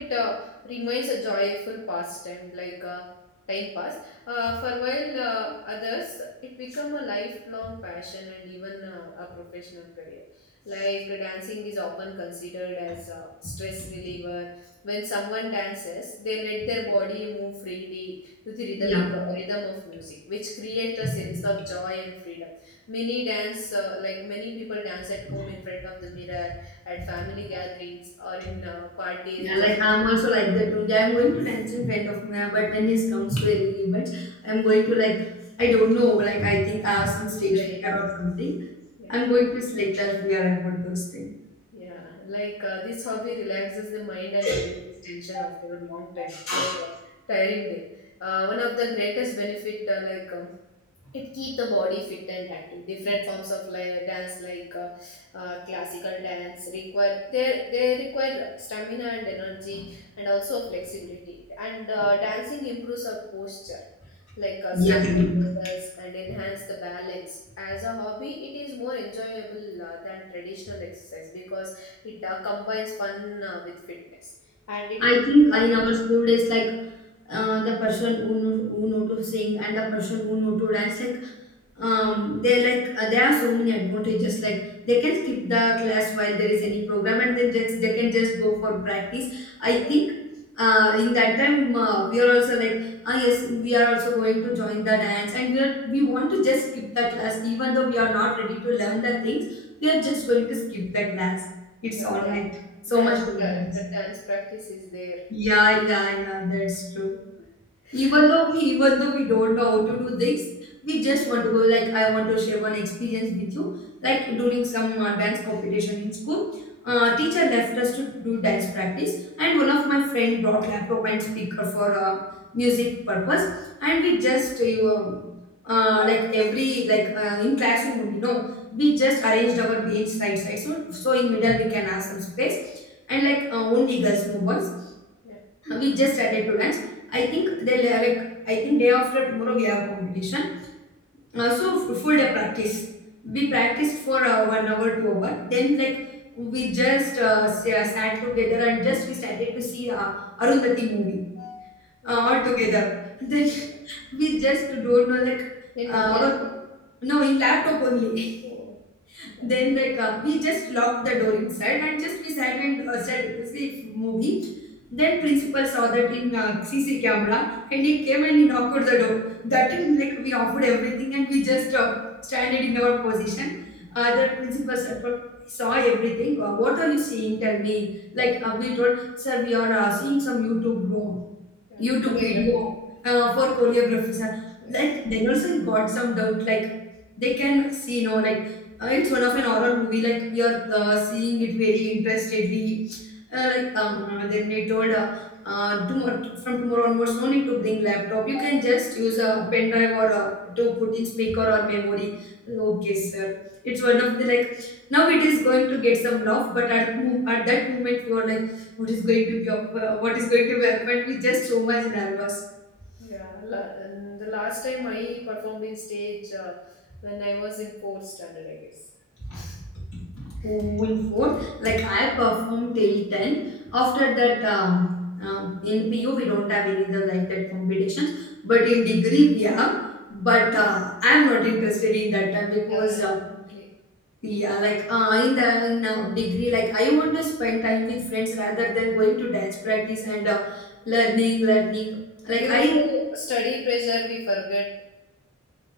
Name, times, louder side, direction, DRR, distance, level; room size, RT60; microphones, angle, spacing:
voice 1, 0.0-3.0 3.5-10.2 10.7-29.7 37.2-37.8 39.0-39.1 41.7-44.8 45.0-46.9 47.3-47.8 48.2-50.5 51.1-63.8 64.4-65.0 65.3-73.7 74.7-75.0 75.4-75.6 89.8-89.9 101.9-102.4 102.9-105.2 107.8-108.2 135.2-135.4 152.0-152.3 154.0-154.1 155.8-156.5 158.4-158.8 159.4-159.5 169.5-169.6 181.7-182.4 184.6-184.8 213.0-216.5 217.0-218.7 219.3-219.5 220.4-220.5 222.1-222.2 232.6-233.0 233.5-233.7 242.3-244.8, left 2 dB, 70° left, -2 dB, 0.5 m, -30 dB
voice 2, 18.8-19.1 21.3-21.5 25.3-25.4 29.4-35.2 35.6-38.5 39.1-41.3 44.4-44.6 45.3-45.4 46.3-46.7 64.7-65.3 75.0-76.7 77.3-81.3 81.8-84.6 84.8-90.0 90.6-99.4 99.8-101.4 101.8-102.5 102.9-103.7 105.3-107.2 107.9-110.4 110.8-113.7 114.0-116.4 116.8-122.2 122.5-123.4 123.8-125.2 125.6-128.4 128.7-132.5 133.1-134.7 135.6-136.8 137.1-138.1 138.4-140.5 141.3-142.8 143.2-146.0 146.4-150.1 150.4-151.7 152.0-152.9 153.2-155.4 155.9-156.3 157.0-158.3 159.1-164.4 164.9-169.2 169.4-171.9 172.3-173.5 173.9-175.2 175.5-181.2 181.8-182.7 183.0-184.4 184.7-186.7 187.2-188.4 188.8-193.0 193.3-203.3 203.6-208.4 208.8-212.4 219.3-219.4 220.2-223.4 223.7-224.9 225.2-229.7 230.1-233.2 234.2-242.0 242.2-242.8, left 1 dB, 90° left, -4 dB, 1.5 m, -23 dB
3.6 x 2.8 x 3.7 m, 1.0 s
head